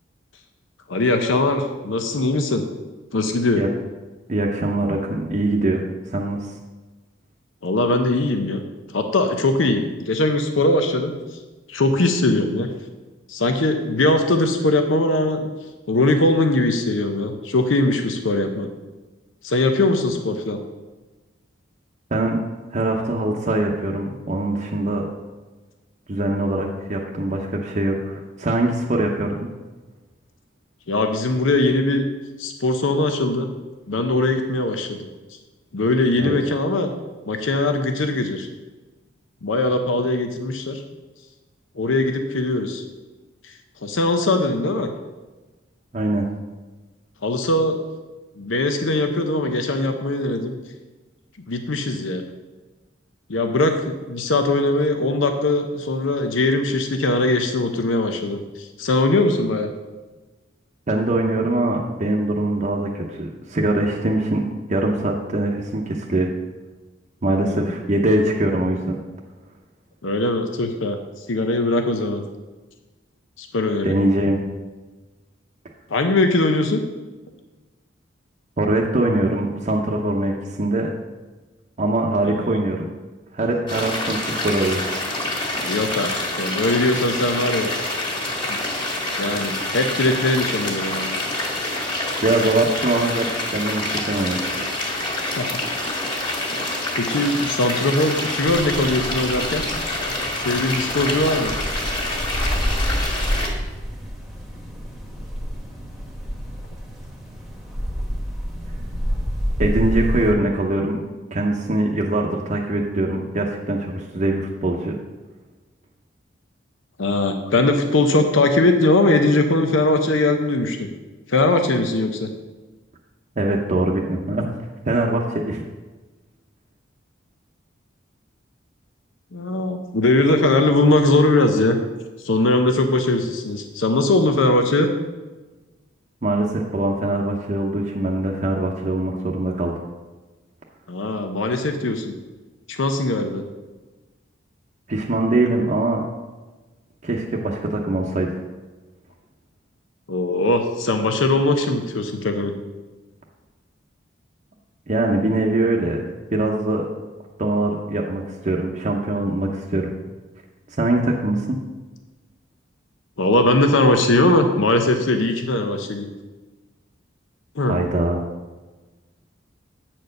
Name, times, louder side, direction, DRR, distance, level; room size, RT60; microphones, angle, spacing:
voice 1, 0.9-2.6 3.1-3.6 7.6-8.6 8.9-11.1 11.7-12.7 13.3-15.5 15.9-18.7 19.4-20.6 30.9-32.0 32.4-33.5 33.9-35.0 35.7-36.9 37.3-38.5 39.4-40.8 41.8-42.8 43.8-44.9 47.2-47.8 48.4-50.5 51.5-52.2 53.3-53.7 54.1-59.7 67.4-67.8 70.0-71.0 71.3-72.2 73.4-73.9 75.9-76.8 82.3-82.6 85.6-86.1 86.4-87.7 89.2-91.2 95.3-95.5 96.9-99.6 100.4-101.5 117.0-120.8 121.3-122.3 129.3-131.8 132.2-134.9 140.9-142.1 142.7-143.4 150.1-152.5 163.2-166.1 167.5-167.7, left 2 dB, 85° left, 6 dB, 0.8 m, -20 dB
voice 2, 4.3-6.5 22.1-22.4 22.7-25.1 26.1-29.3 36.2-36.3 45.9-46.3 60.9-66.3 67.2-69.0 73.8-74.4 78.6-80.9 81.8-82.8 83.3-84.8 92.2-94.4 109.6-111.0 111.3-115.0 123.4-124.5 124.8-125.6 136.2-139.8 144.9-146.0 147.0-148.3 154.9-156.1 156.3-156.9 157.4-159.9 160.7-161.6 167.7-168.2, right 2 dB, 40° right, -1 dB, 0.8 m, -22 dB
sound 1, 83.7-103.5, left 1 dB, 25° left, 1.7 m, -27 dB
sound 2, 98.5-110.3, equal, ahead, 1.1 m, -28 dB
8.2 x 4.4 x 6.4 m, 1.2 s
head